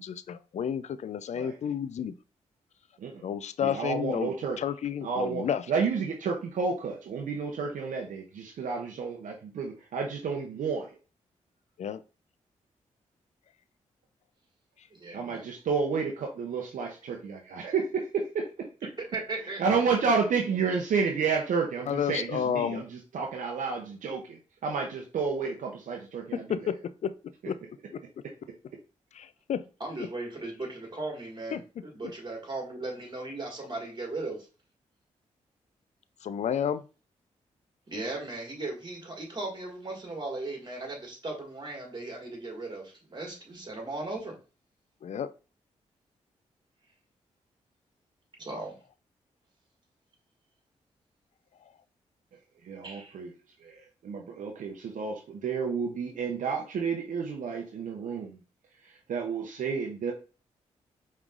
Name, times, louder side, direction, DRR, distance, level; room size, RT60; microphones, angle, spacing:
voice 1, 0.0-2.1 3.2-4.3 4.6-5.6 11.8-12.0 21.9-22.8 26.3-27.1 27.5-27.6 27.9-28.0 29.1-29.6 31.5-31.6 36.2-36.8 45.0-45.3, left 8 dB, 60° left, 15 dB, 0.4 m, -31 dB
voice 2, 3.6-4.6 5.0-10.9 15.1-18.9 19.4-26.7 27.4-27.5 28.2-28.3 52.6-53.3 53.6-58.4 58.8-60.1, right 5 dB, 70° right, 2 dB, 0.6 m, -31 dB
voice 3, 14.9-15.5 19.0-19.6 29.8-34.5 37.9-44.4 48.4-48.8 52.8-53.1, right 2 dB, 35° right, 1 dB, 1.8 m, -37 dB
5.2 x 3.2 x 2.4 m, 0.34 s
supercardioid pair, 50°, 14 cm